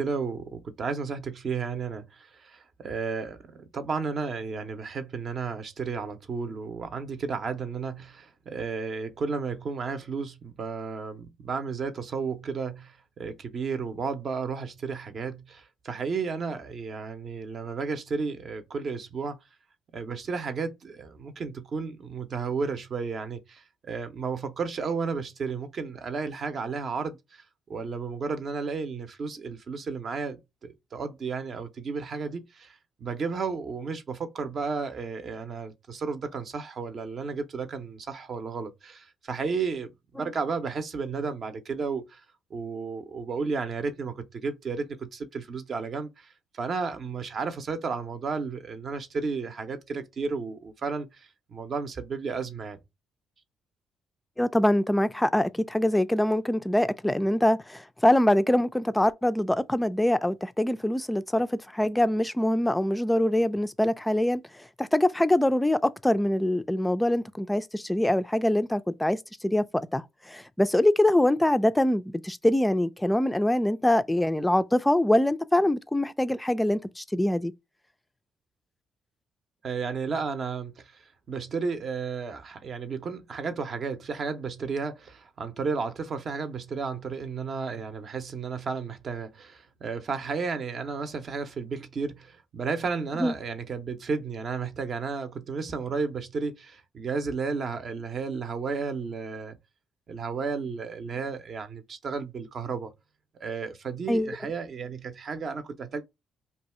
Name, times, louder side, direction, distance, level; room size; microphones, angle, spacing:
voice 1, 0.0-19.4 19.9-27.4 27.7-32.7 33.0-42.2 42.5-52.8 79.6-81.0 81.3-99.6 100.1-102.9 103.4-106.0, right 5 dB, 50° right, 0.7 m, -33 dB
voice 2, 54.4-61.5 61.7-64.4 64.8-69.2 69.4-69.6 69.9-70.0 70.3-77.5 93.2-93.3 104.1-104.3, left 1 dB, 10° left, 0.3 m, -24 dB
2.6 x 2.3 x 4.1 m
cardioid pair, 90°, 0 cm